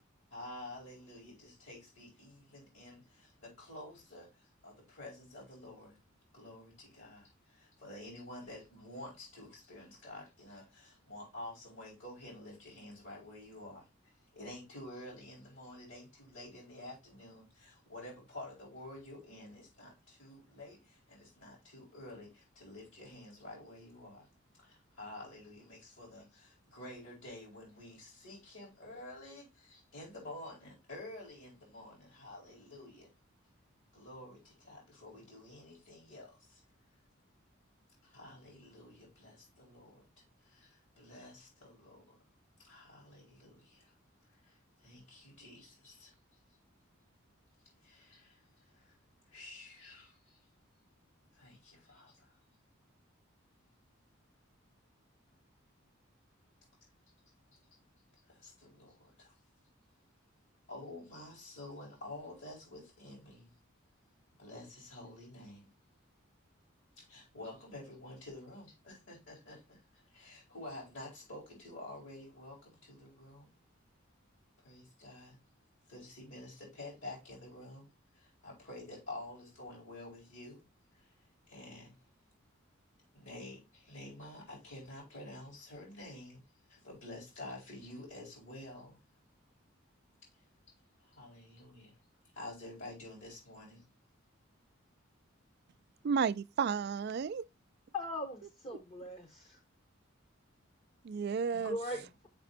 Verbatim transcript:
Hallelujah. It just takes me even in the closer of the presence of the Lord. Glory to God. For anyone that wants to experience God in a more awesome way, go ahead and lift your hands right where you are. It ain't too early in the morning. It ain't too late in the afternoon. Whatever part of the world you're in, it's not too late and it's not too early to lift your hands right where you are. Hallelujah. It makes for the greater day when we seek him early in the morning. Early in the morning. Hallelujah. Glory to God before we do anything else. Hallelujah. Bless the Lord. Bless the Lord. Hallelujah. Thank you, Jesus. Thank you, Father. Bless the Lord. Oh, my soul and all that's within me. Bless his holy name. Welcome everyone to the room. Who I have not spoken to already, welcome to the room. Praise God. Good to see Minister Pat back in the room. I pray that all is going well with you. And Nay, Naima, I cannot pronounce her name, but bless God for you as well. Hallelujah. How's everybody doing this morning? Mighty fine. Oh, so blessed. Yes. Great.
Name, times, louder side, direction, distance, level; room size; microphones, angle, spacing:
voice 1, 0.3-6.0 6.3-24.3 24.6-33.1 33.9-36.7 38.0-42.2 42.6-43.9 44.2-46.4 47.6-49.0 49.2-50.5 51.3-52.4 56.8-56.9 57.2-57.8 58.1-59.4 60.7-63.5 64.4-65.7 66.9-73.6 74.6-75.4 75.9-80.6 80.9-82.1 83.1-89.0 90.3-90.5 90.9-92.0 92.3-93.9 101.5-102.0, left 1 dB, 65° left, 4.5 m, -50 dB
voice 2, 96.0-97.4 101.0-101.8, right 6 dB, 55° right, 0.3 m, -32 dB
voice 3, 97.9-99.6 101.5-102.0, left 1 dB, 30° left, 0.9 m, -40 dB
5.9 x 5.2 x 4.1 m
head